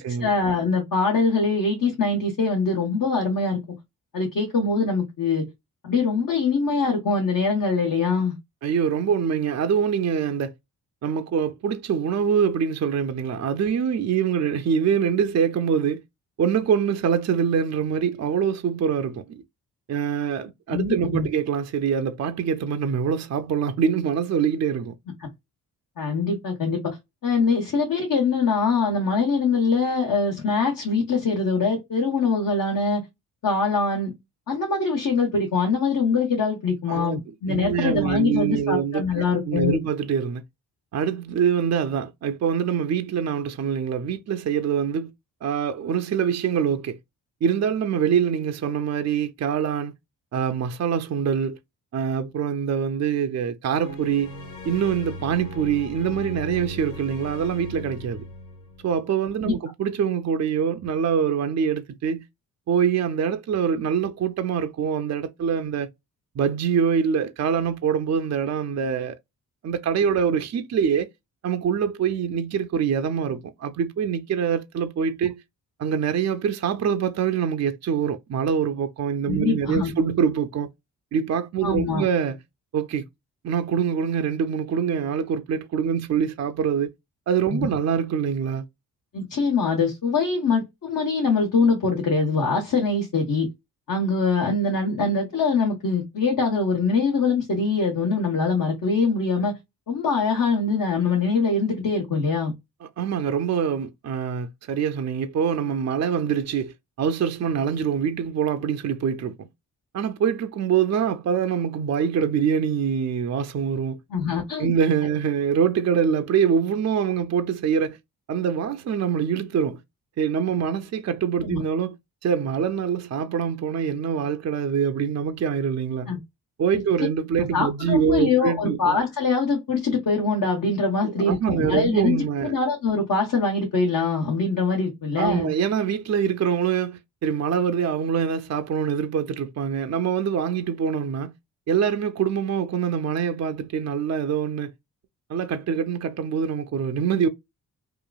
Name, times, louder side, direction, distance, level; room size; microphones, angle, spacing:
voice 1, 0.0-3.6 4.1-5.4 5.8-8.4 20.7-21.3 25.2-25.3 26.0-27.0 27.2-33.0 33.4-34.1 34.5-39.8 59.4-59.5 79.3-79.9 81.6-82.0 87.5-87.7 89.1-93.5 93.9-99.5 99.9-102.5 114.1-114.7 121.4-121.6 126.1-126.2 127.5-135.5, left 4 dB, 55° left, 1.2 m, -23 dB
voice 2, 8.6-10.5 11.0-16.0 16.4-19.4 19.9-24.9 36.9-37.2 37.5-40.4 40.9-45.1 45.4-47.0 47.4-49.9 50.3-51.6 51.9-54.3 54.6-58.3 58.8-62.2 62.7-65.9 66.4-69.1 69.6-71.1 71.4-75.4 75.8-80.7 81.1-82.4 82.7-83.0 83.4-86.9 87.3-88.6 103.0-109.5 109.9-114.0 114.6-118.0 118.3-119.8 120.2-122.0 122.2-126.1 126.6-129.0 131.0-132.5 135.2-141.3 141.7-144.7 145.3-147.3, right 7 dB, 40° right, 0.4 m, -24 dB
sound 1, 53.8-59.0, left 1 dB, 75° left, 1.0 m, -38 dB
2.8 x 2.4 x 2.3 m
supercardioid pair, 50°, 41 cm